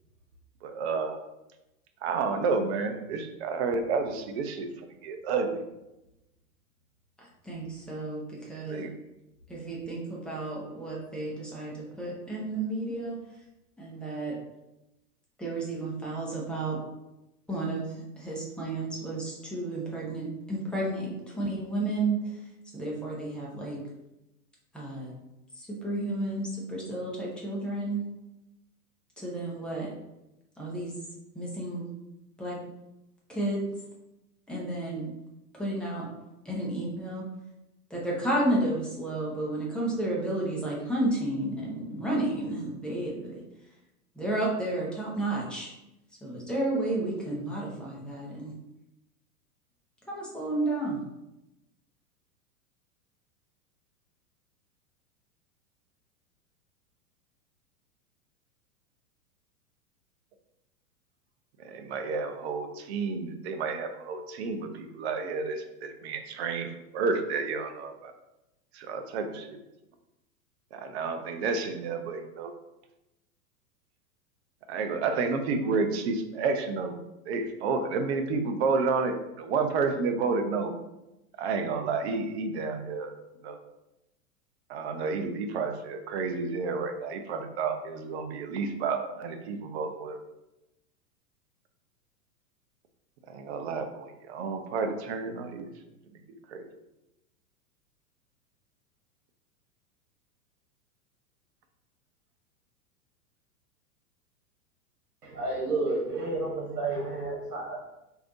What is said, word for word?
But uh, I don't know, man. This I heard it. I just see this shit finna get ugly. Think so because Like, if you think about what they decided to put in the media, and that there was even files about one of his plans was to impregnate impregnate twenty women, so therefore they have like uh superhuman, supercell type children. So then what? All these missing black kids, and then putting out in an email that they're cognitive slow, but when it comes to their abilities like hunting and running, they they're up there top notch. So is there a way we can modify that and kind of slow them down? man, they might have a whole team. They might have a whole team of people out here that's that's being trained from birth that you don't know about. So all type of shit. And I don't think that shit there, but you know, I ain't gonna, I think them people ready to see some action though. They voted. That many people voted on it. The one person that voted no, I ain't gonna lie, he he down there. You know, I don't know. He he probably feel crazy as hell right now. He probably thought it was gonna be at least about a hundred people vote for him. I ain't gonna lie, but when your own party turning on you, this shit gonna get crazy. Hey, look, man, I'm gonna say, man,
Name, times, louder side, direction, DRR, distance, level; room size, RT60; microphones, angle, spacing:
voice 1, 0.6-1.2 2.0-4.7 5.0-5.6 8.7-8.9 61.6-68.1 68.7-69.6 70.7-72.5 74.7-77.0 77.3-80.7 81.4-83.1 83.4-83.6 84.7-90.2 93.3-95.7 96.3-96.7, right 4 dB, 45° right, 7 dB, 0.6 m, -30 dB
voice 2, 7.2-8.9 9.5-13.2 13.8-14.3 15.4-16.8 17.5-17.8 18.2-21.1 21.3-22.2 22.7-23.8 24.7-25.1 25.6-28.0 29.2-29.9 30.6-30.9 31.3-31.9 32.4-32.6 33.3-33.6 34.5-35.1 35.5-36.1 36.4-37.3 37.9-43.4 44.2-45.7 46.2-48.5 50.1-51.0, right 2 dB, ahead, -5 dB, 0.8 m, -32 dB
voice 3, 105.2-107.8, right 2 dB, 75° right, -3 dB, 1.2 m, -31 dB
3.2 x 2.7 x 3.7 m, 0.93 s
figure-of-eight pair, 100°, 46 cm